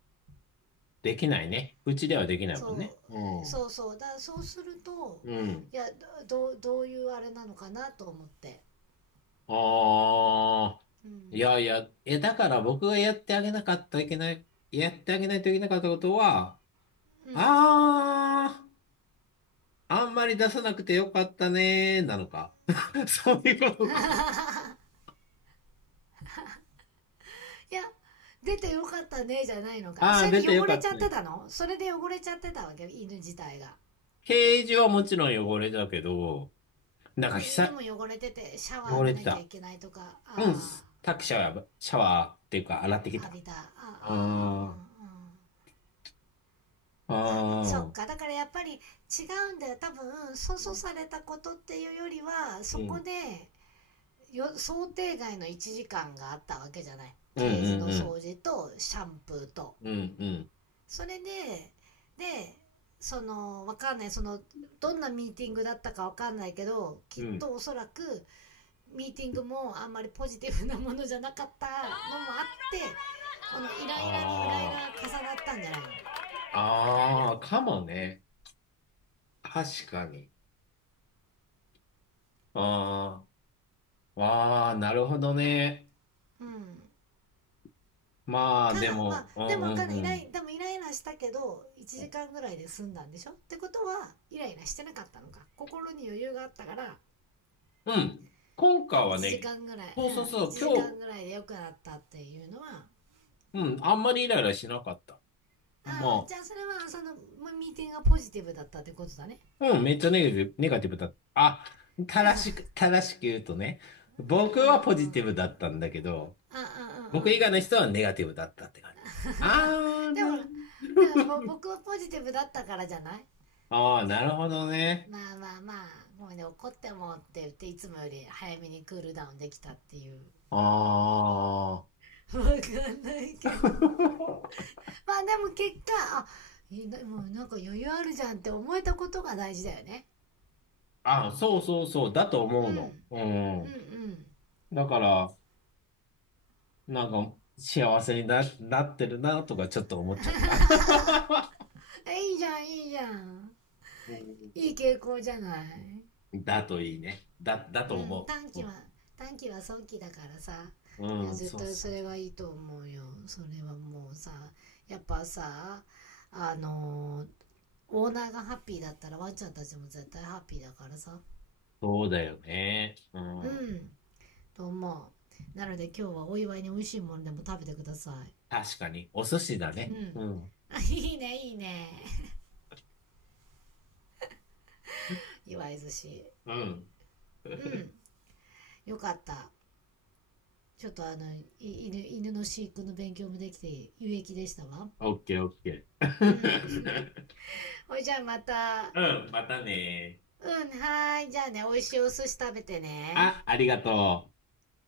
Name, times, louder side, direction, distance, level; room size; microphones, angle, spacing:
voice 1, 1.0-3.5 5.2-5.6 9.5-10.7 11.3-14.4 14.7-16.5 17.3-18.7 19.9-23.9 30.0-31.0 34.3-36.4 37.2-37.7 38.9-39.4 40.4-40.8 41.0-43.2 44.0-44.8 47.1-47.9 50.6-50.7 52.7-53.0 57.4-58.1 59.8-60.4 64.6-64.7 67.2-67.4 74.0-74.8 76.5-78.2 79.4-80.2 82.5-83.2 84.2-85.8 88.3-90.2 97.9-98.3 98.6-99.4 100.0-100.9 103.5-104.9 105.9-106.3 109.6-111.1 111.4-112.5 112.8-116.3 117.1-118.9 119.4-120.5 120.8-121.5 123.7-125.0 130.5-131.8 133.4-134.5 141.0-143.7 144.7-145.3 146.9-151.5 154.1-154.5 156.3-158.3 158.6-158.7 161.0-161.6 171.8-173.5 178.5-179.9 180.2-180.4 185.1-185.2 186.5-186.8 187.4-187.8 195.0-197.1 198.9-200.1 203.1-204.2, left 5 dB, 35° left, 0.6 m, -27 dB
voice 2, 2.6-8.6 11.0-11.4 17.1-17.5 23.8-24.8 26.1-26.6 27.2-33.8 37.4-40.8 43.2-45.4 47.2-53.5 53.8-53.9 54.3-57.1 57.4-59.8 60.9-61.7 62.2-62.6 63.0-76.0 86.4-86.9 88.7-97.0 99.2-102.9 105.8-109.4 112.1-112.5 114.1-115.2 116.5-117.5 118.9-123.2 125.1-130.3 132.0-133.7 134.5-140.0 142.6-143.0 143.6-144.3 149.9-151.2 151.9-153.5 153.8-154.2 154.5-156.1 157.9-158.9 159.2-167.3 167.9-171.2 173.4-173.9 174.2-178.3 179.8-180.2 180.7-182.3 184.2-184.4 184.8-186.3 187.5-187.9 188.5-189.5 190.8-194.9 196.3-196.9 197.4-199.0 200.4-203.3, right 4 dB, 70° right, 0.8 m, -36 dB
Cheering, 71.8-77.3, left 8 dB, 70° left, 0.6 m, -39 dB
2.4 x 2.1 x 3.6 m
wide cardioid pair, 170°, 32 cm